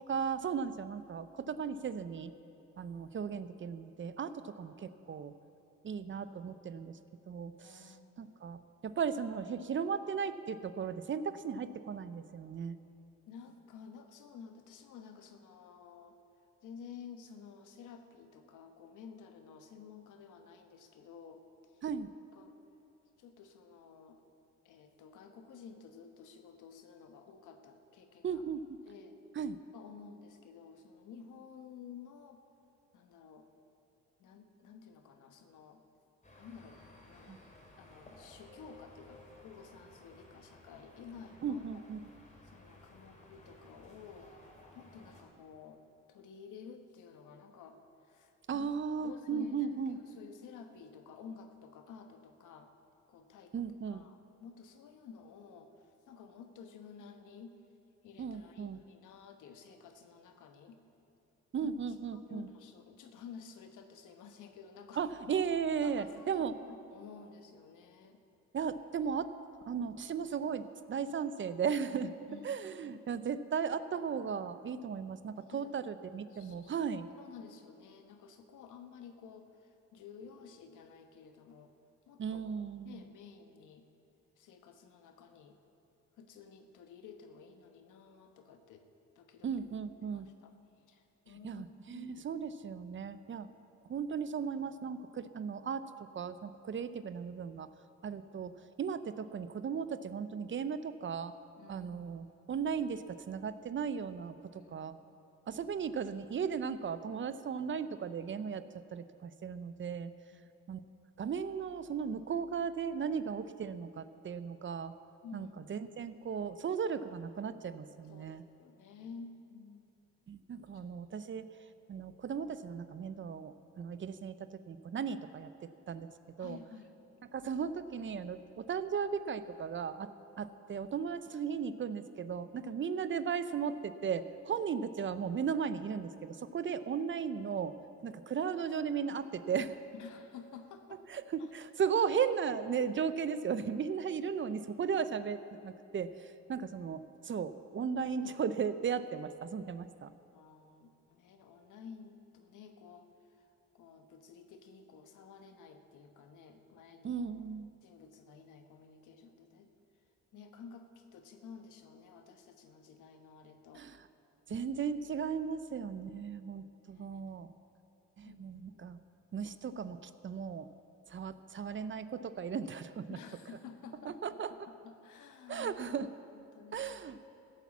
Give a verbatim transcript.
か、そうなんですよ。なんか言葉にせずにあの表現できるので、アートとかも結構いいなと思ってるんですけど、なんかやっぱりそのひ広まってないっていうところで選択肢に入ってこないんですよね。なんかな、そうなんだ。私もなんかその、全然そのセラピーとか、こうメンタルの専門家ではないんですけど、はい。なんかちょっとその、えっと、外国人とずっと仕事をするのが多かった経験があっうんうん。て、はい。は思うんですけど、その日本の、なんだろう、なん、なんていうのかな、その、なんだろう、日本、あの、主教科っていうか、国語算数理科社会以外うんうんの、うん。その科目とかを、もっとなんかこう、取り入れるっていうのが、なんか、ああ、上手うんうんに、なんかそういうセラピーとか音楽とかアートとか、こう体うん。育とうんうん。か、もっとそういうのを、なんかもっと柔軟に入れたらいいのになーっていう生活の中に。うんうんなんかそうんううん。のそう、ちょっと話それちゃってすいませんけど、なんかあ、いえいえいなんかえ。でも、思うんですよね。いや、でもあ、あの、私もすごい大賛成で うん。いや、絶対あった方がいいと思います。なんかトータルで見ても、はい。そうなんですよね。なんかそこをあんまりこう重要視じゃないけれども、もっうとね、ん。メインに生活の中に普通に取り入れてもいいのになーとかって時々思っうんうんうん。てました。ういや、ん。ね、そうですよね。いや、本当にそう思います。なんかクリ、あの、アートとか、なんかクリエイティブな部分があると、今って特に子供たち本当にゲームとか、うん。あの、オンラインでしかつながってないような子とか、遊びに行かずに家でなんか友達とオンラインとかでゲームやっちゃったりとかしてるので、あの画面のその向こう側で何が起きてるのかっていうのが、うん。なんか全然こう、想像力がなくなっちゃいますよね。そうですよね。なんかあの私あの子供たちのなんか面倒をあのイギリスにいた時にこう何とかやってたんですけど、はいはい。なんかその時にあのお誕生日会とかがあ、あってお友達と家に行くんですけど、なんかみんなデバイス持ってて本人たちはもう目の前にいるんですけど、そこでオンラインのなんかクラウド上でみんな会っててすごい変な、ね、情景ですよね。みんないるのにそこでは喋ってなくて、なんかそのそうオンライン上で出会ってました、遊んでました。あーね、オンラインとね、こう、こう物理的にこう触れないっていうかね、前うにこん。う人物がいないコミュニケーションってね、ね、感覚きっと違うんでしょうね、私たちの時代のあれと。全然違いますよね、本当。ね、もうなんか虫とかもきっともう触、触れない子とかいるんだろうなとか。本当ですね。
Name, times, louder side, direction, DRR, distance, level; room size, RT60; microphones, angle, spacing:
voice 1, 0.1-2.3 2.8-5.3 5.8-7.0 7.3-12.8 21.8-22.1 28.2-28.8 29.4-29.6 37.3-37.4 41.4-42.0 48.5-50.0 53.5-54.0 58.2-58.8 61.5-62.5 65.0-66.8 68.5-69.3 69.7-72.1 72.4-77.1 82.2-83.0 89.4-90.3 91.4-93.5 93.9-97.7 98.0-98.5 98.8-101.3 101.7-105.0 105.5-110.1 110.7-110.8 111.2-114.9 115.3-118.4 120.3-121.5 121.9-126.1 126.4-126.6 127.3-130.1 130.4-137.8 138.0-139.8 141.1-150.1 157.0-157.7 163.7-164.0 164.5-167.5 168.2-169.0 169.3-170.7 171.1-173.2 174.1-174.5 175.5-176.1 176.7-177.2, right 6 dB, 40° right, 12 dB, 0.6 m, -36 dB
voice 2, 7.6-8.4 13.3-16.2 16.6-21.8 22.3-22.5 23.2-24.2 24.6-28.4 28.9-29.2 29.7-32.4 32.9-33.5 34.2-35.8 36.3-36.8 37.0-37.4 37.8-41.8 42.4-44.3 44.7-45.8 46.1-47.8 48.0-48.7 49.0-52.7 53.1-57.6 58.0-60.8 61.6-65.0 65.8-68.2 72.3-72.5 75.4-75.7 76.3-76.7 77.2-81.7 82.1-82.5 82.8-83.8 84.4-85.6 86.2-88.9 89.1-89.5 90.1-90.5 90.9-91.6 91.9-92.1 93.4-93.5 101.6-101.9 104.5-104.9 110.3-110.5 115.2-115.5 118.1-119.8 126.4-126.9 132.8-132.9 139.9-141.0 141.4-141.5 150.3-153.5 153.7-157.4 157.8-159.7 160.3-163.9 164.5-164.7 166.9-167.2 168.2-168.8 173.1-174.2 174.5-174.6 174.8-175.7 176.5-176.9, left 6 dB, 80° left, 6 dB, 1.2 m, -52 dB
sound 1, 36.2-45.2, left 1 dB, 25° left, 2.7 m, -57 dB
15.5 x 8.2 x 7.2 m, 2.7 s
cardioid pair, 90°, 30 cm